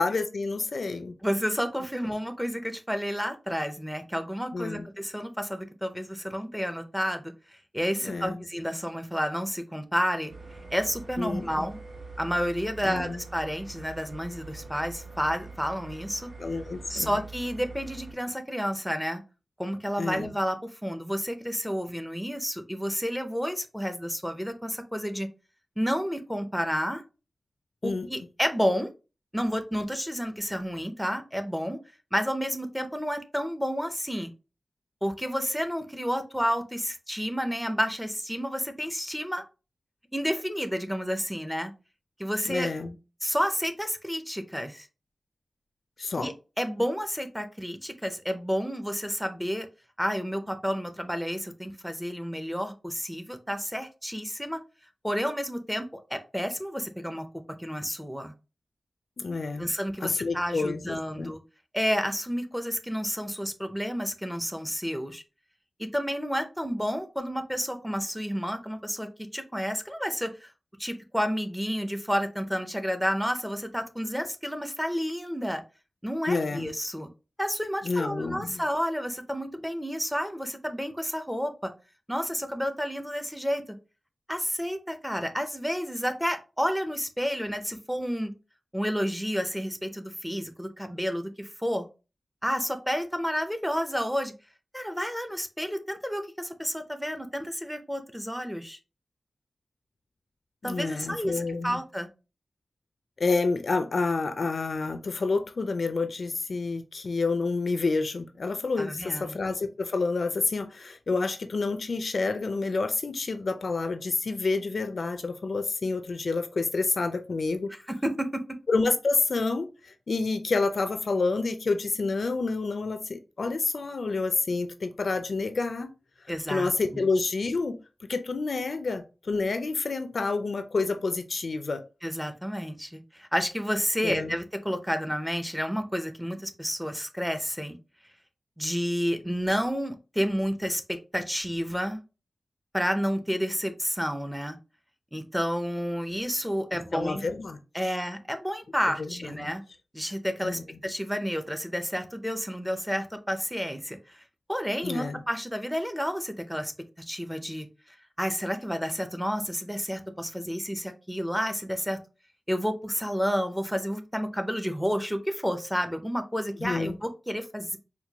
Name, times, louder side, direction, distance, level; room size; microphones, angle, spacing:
voice 1, 0.0-1.2 4.5-4.9 8.0-8.4 11.2-11.7 12.8-13.2 16.4-17.2 20.0-20.3 27.8-28.1 42.5-42.9 46.0-46.3 59.2-59.7 60.0-61.3 76.3-76.7 77.8-78.6 100.6-101.8 103.2-117.7 118.7-125.9 126.5-127.8 128.1-131.8 134.0-134.3 146.9-147.9 149.0-149.5 150.4-150.6 154.8-155.2 166.6-167.0, left 3 dB, 65° left, 0.4 m, -29 dB
voice 2, 1.2-7.3 7.7-10.3 10.7-11.8 12.2-16.3 16.9-19.2 19.6-25.3 25.8-27.0 27.8-28.9 29.3-31.8 32.1-34.3 35.0-39.4 40.1-41.7 42.2-42.7 43.2-44.9 46.2-49.7 50.0-54.6 55.0-57.2 57.6-58.3 59.6-61.4 61.7-65.2 65.8-70.5 70.8-75.6 76.0-77.1 77.4-81.7 82.1-83.6 84.3-88.3 88.7-91.9 92.4-94.3 94.7-98.8 100.6-102.1 108.8-109.4 117.7-118.6 126.3-127.1 132.0-137.8 138.6-142.0 142.7-144.6 145.1-147.2 147.7-149.6 149.9-154.2 154.5-156.7 157.0-162.0 162.5-167.8, equal, ahead, 0.4 m, -30 dB
sound 1, 10.3-18.1, right 3 dB, 80° right, 1.0 m, -44 dB
4.4 x 2.2 x 2.7 m
wide cardioid pair, 105°, 0 cm